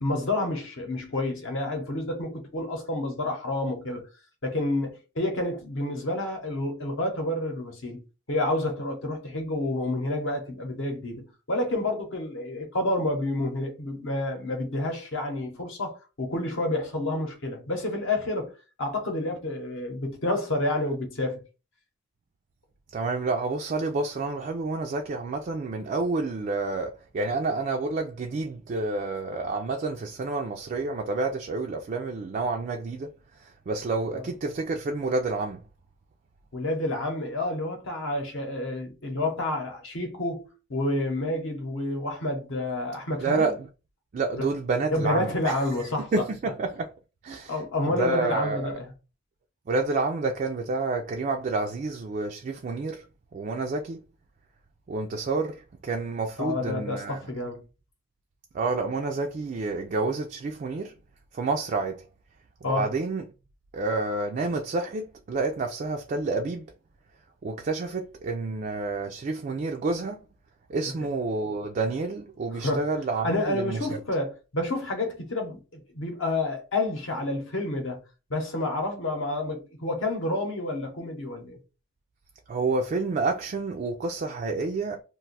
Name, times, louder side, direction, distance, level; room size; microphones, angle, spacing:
voice 1, 0.0-4.0 4.4-8.0 8.3-18.5 18.8-21.4 34.1-34.2 36.5-43.5 44.4-44.5 44.9-46.1 47.5-48.9 56.4-57.6 62.6-62.9 70.8-70.9 72.5-72.9 73.2-78.0 78.3-81.6, left 2 dB, 60° left, 0.9 m, -29 dB
voice 2, 22.9-33.1 33.4-35.6 43.2-43.7 44.1-45.5 46.1-46.9 47.2-47.6 47.9-48.7 49.7-53.0 53.3-54.0 54.9-57.2 58.5-60.9 61.3-62.0 62.6-63.2 63.7-66.7 67.4-70.2 70.7-74.0 82.5-85.0, right 3 dB, 40° right, 0.3 m, -29 dB
2.5 x 2.3 x 3.9 m
head